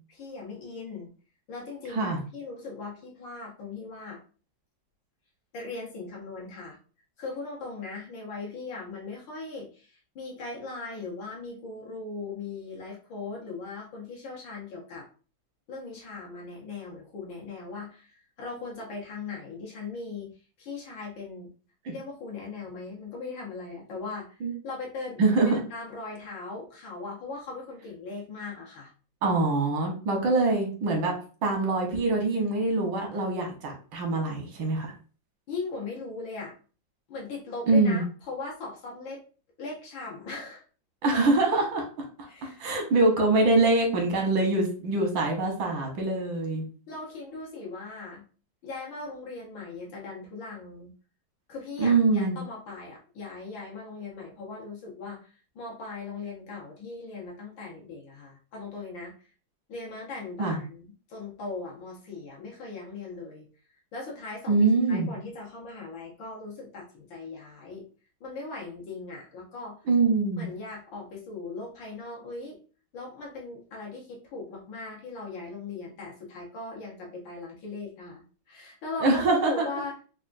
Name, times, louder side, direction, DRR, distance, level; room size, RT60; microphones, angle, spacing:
voice 1, 0.1-1.1 1.5-4.2 5.5-6.8 7.2-15.1 15.7-21.5 21.9-24.4 24.6-28.9 35.5-36.5 37.1-39.2 39.6-40.6 42.3-42.7 46.9-48.2 48.6-50.9 51.5-59.2 59.7-63.5 63.9-64.6 64.9-67.8 68.2-69.8 70.4-72.6 72.9-79.9, left 3 dB, 85° left, -3 dB, 1.9 m, -39 dB
voice 2, 25.2-25.6 29.2-31.1 31.4-34.9 37.7-38.0 41.0-46.7 51.8-52.4 60.4-60.6 64.5-65.1 69.9-70.5 79.0-79.7, right 3 dB, 90° right, 2 dB, 1.8 m, -24 dB
5.0 x 2.3 x 2.5 m, 0.38 s
omnidirectional pair, 2.0 m